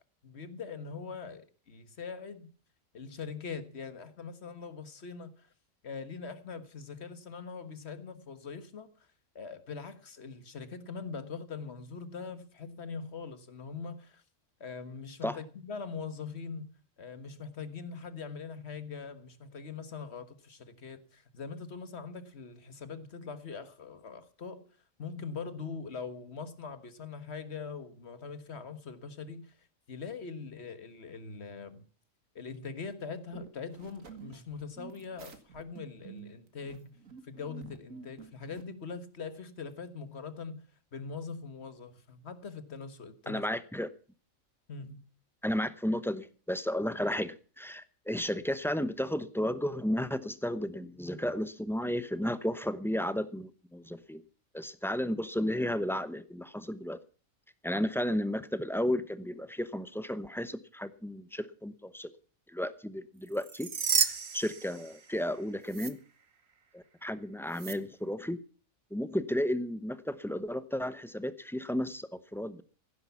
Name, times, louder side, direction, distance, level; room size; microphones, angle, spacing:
voice 1, 0.2-2.5 2.9-5.5 5.8-9.1 9.3-14.2 14.6-16.7 17.0-24.6 25.0-29.5 29.9-31.8 32.3-37.0 37.2-40.6 40.9-43.4 44.7-45.1, left 5 dB, 50° left, 1.6 m, -42 dB
sound 1, 32.9-38.6, right 6 dB, 70° right, 2.2 m, -50 dB
voice 2, 43.3-43.9 45.4-54.2 54.5-57.0 57.6-62.1 62.5-63.7 64.0-66.0 66.7-68.4 68.9-72.6, equal, ahead, 0.6 m, -33 dB
sound 2, 63.3-65.3 65.7-65.9 67.5-67.8, right 6 dB, 50° right, 1.4 m, -31 dB
16.0 x 10.5 x 7.0 m
omnidirectional pair, 1.4 m